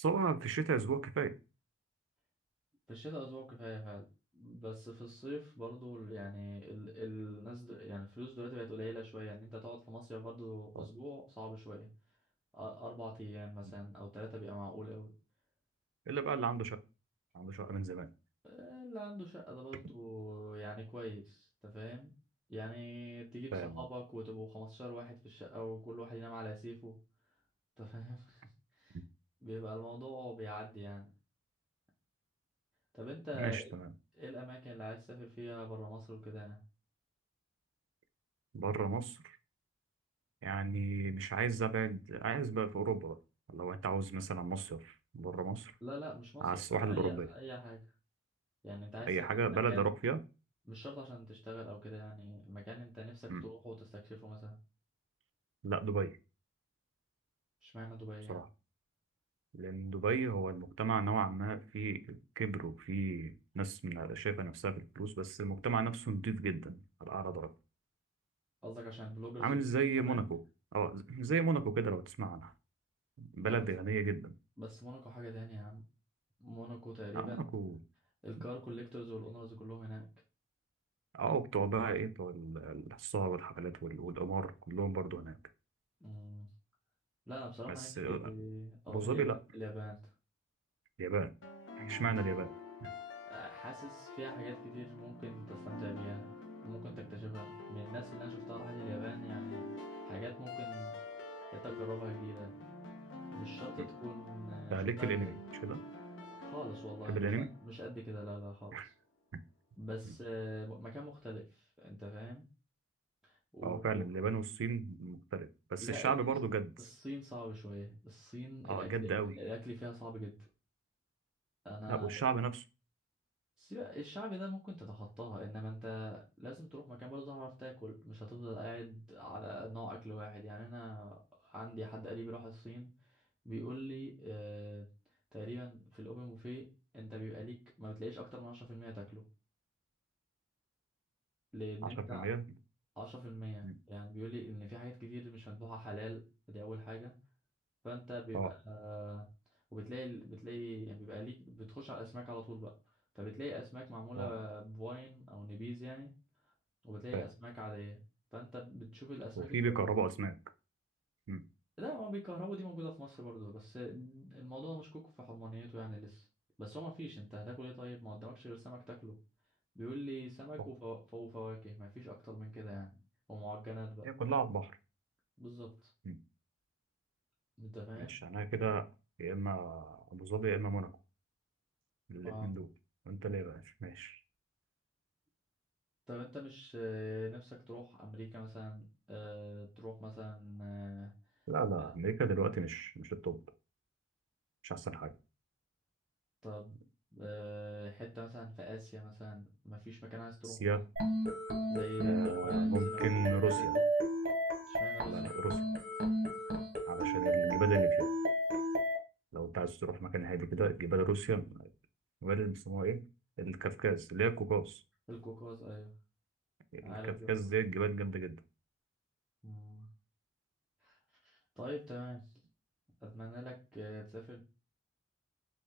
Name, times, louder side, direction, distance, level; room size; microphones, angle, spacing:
voice 1, 0.0-1.3 10.8-10.9 16.1-16.8 17.3-18.1 23.5-23.8 28.9-29.0 33.4-33.9 38.5-39.4 40.4-43.2 43.5-45.7 46.4-47.3 49.1-50.2 53.3-53.4 55.6-56.1 58.3-58.5 59.5-67.5 69.4-70.4 70.7-72.5 73.2-74.3 77.1-77.8 81.1-85.4 87.7-88.3 88.9-89.4 91.0-91.3 91.8-92.5 104.7-105.4 105.6-105.8 107.1-107.5 108.7-108.9 113.6-116.7 118.7-119.3 121.9-122.6 141.8-142.4 143.6-143.7 148.3-148.5 154.2-154.3 157.1-157.2 159.4-160.3 161.3-161.4 174.0-174.7 176.1-176.2 178.0-178.8 179.2-180.9 182.1-182.7 183.1-184.2 191.5-193.4 194.6-195.1 200.4-200.8 202.0-203.7 205.0-205.5 206.9-208.1 209.3-211.6 212.2-213.0 213.4-214.8 216.7-217.0 217.3-218.4, right 5 dB, 85° right, 0.4 m, -35 dB
voice 2, 2.9-4.1 4.3-11.9 12.5-15.1 18.4-22.1 22.5-27.0 27.8-28.4 28.8-29.0 29.4-31.1 32.9-33.7 34.1-36.6 45.8-47.8 48.6-50.0 50.6-54.6 57.6-58.4 68.6-69.6 70.0-70.2 73.4-73.7 74.6-75.8 76.4-77.4 77.7-77.8 78.2-80.1 86.0-86.5 87.3-90.0 91.8-92.1 93.3-96.3 96.6-99.6 100.0-100.9 101.5-102.6 103.3-105.3 106.4-108.9 109.8-112.5 113.2-114.0 115.8-116.4 116.8-120.4 121.6-122.1 123.6-134.9 135.3-136.7 136.9-139.2 141.5-142.3 143.0-146.2 146.5-147.1 147.8-149.3 149.7-152.7 153.1-156.1 156.8-158.0 158.3-159.7 161.8-166.2 166.6-169.2 169.8-172.9 173.3-174.1 175.4-175.9 177.6-178.1 182.2-182.5 186.1-191.1 196.4-196.7 197.1-200.8 201.7-203.8 204.7-205.4 215.1-215.9 216.8-217.4 219.4-219.9 220.8-222.3 223.0-224.4, equal, 5° right, 0.6 m, -45 dB
sound 1, 91.4-108.3, left 3 dB, 80° left, 0.6 m, -47 dB
sound 2, 201.0-209.0, right 1 dB, 45° right, 0.9 m, -33 dB
3.3 x 2.7 x 3.3 m
head